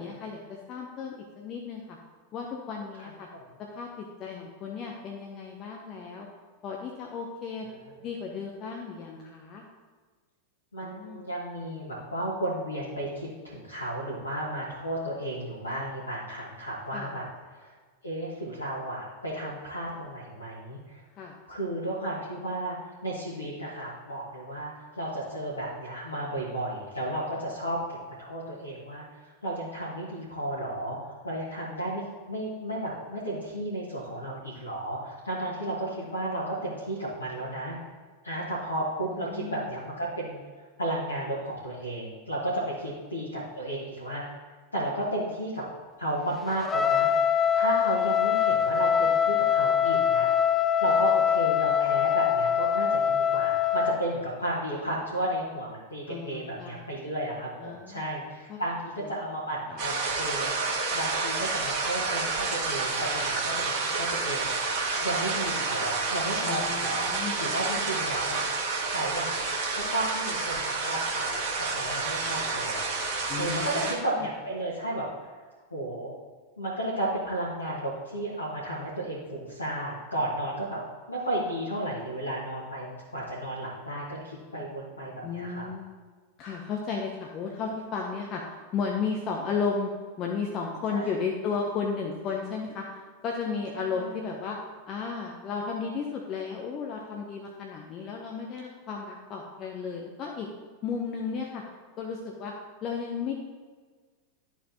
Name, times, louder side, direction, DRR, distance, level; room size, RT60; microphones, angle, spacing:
voice 1, 0.0-2.0 2.3-3.3 3.7-6.3 6.6-7.7 8.0-9.6 10.8-11.3 16.9-17.1 21.2-21.4 39.1-39.7 56.1-56.9 57.6-58.0 58.5-58.6 59.0-59.1 59.7-59.8 66.4-67.3 73.3-73.9 74.2-74.3 85.2-85.8 86.4-89.9 90.2-94.6 94.9-100.5 100.8-101.6 102.0-102.5 102.8-103.3, left 5 dB, 35° left, 0 dB, 0.8 m, -34 dB
voice 2, 3.0-3.4 10.7-17.7 18.0-21.0 21.5-27.8 28.2-32.0 32.3-37.7 38.2-40.4 40.8-44.2 44.7-45.6 46.0-47.1 47.5-50.4 50.7-60.6 60.9-64.5 65.0-68.5 68.8-69.3 69.7-72.8 73.3-75.0 75.7-76.1 76.6-80.8 81.1-85.6 90.9-91.1 93.7-94.2, right 1 dB, 75° left, -8 dB, 1.6 m, -33 dB
Trumpet, 46.6-54.0, left 9 dB, 20° left, 0.4 m, -23 dB
sound 1, 59.8-73.9, right 4 dB, 40° right, 1.6 m, -29 dB
12.5 x 4.5 x 2.9 m, 1.4 s
figure-of-eight pair, 90°, 0 cm